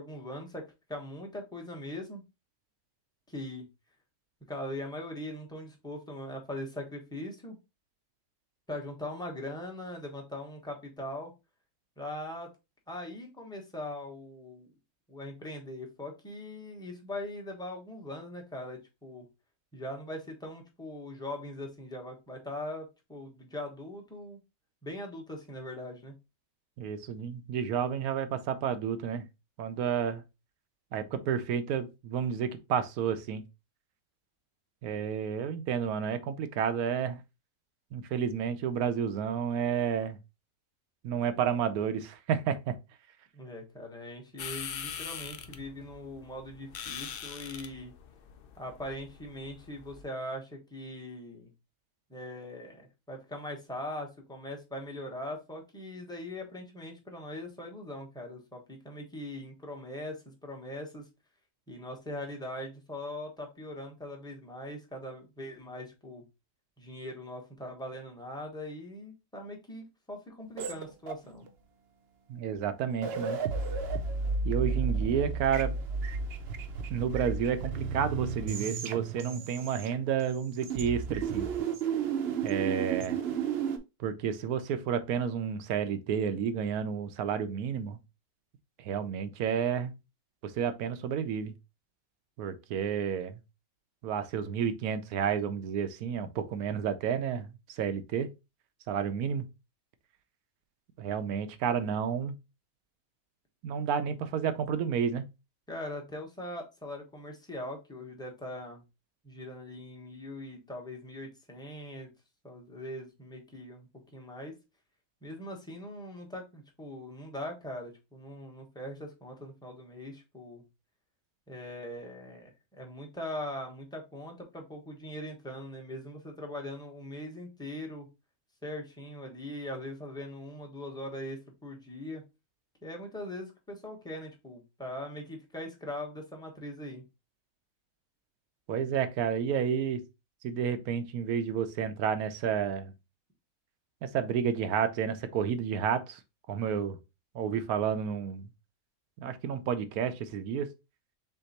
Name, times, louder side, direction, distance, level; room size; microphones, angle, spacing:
voice 1, 0.0-2.2 3.3-3.7 4.5-7.6 8.7-11.3 12.0-12.5 12.9-14.7 15.1-19.3 19.7-24.4 24.8-26.2 43.3-47.9 48.6-51.5 52.1-61.1 61.7-66.2 66.8-71.4 105.7-108.8 109.2-112.1 112.4-113.9 114.1-114.6 115.2-120.6 121.5-128.1 128.6-132.2 132.8-137.0, left 1 dB, 5° left, 0.9 m, -41 dB
voice 2, 26.8-29.2 29.6-30.2 30.9-33.4 34.8-37.2 37.9-40.2 41.0-42.7 72.3-73.4 74.4-75.8 76.9-81.5 82.4-83.2 84.0-88.0 88.8-89.9 90.4-91.5 92.4-93.4 94.0-98.3 98.9-99.5 101.0-102.3 103.6-105.2 138.7-140.0 140.4-142.9 144.0-146.2 146.5-147.0 147.3-148.5 149.2-150.7, right 7 dB, 85° right, 1.1 m, -31 dB
sound 1, 44.4-50.0, left 7 dB, 65° left, 0.5 m, -43 dB
sound 2, 70.6-71.5 72.5-72.7 72.9-80.3 80.6-83.8, right 5 dB, 55° right, 0.8 m, -33 dB
3.7 x 3.4 x 4.0 m
omnidirectional pair, 1.5 m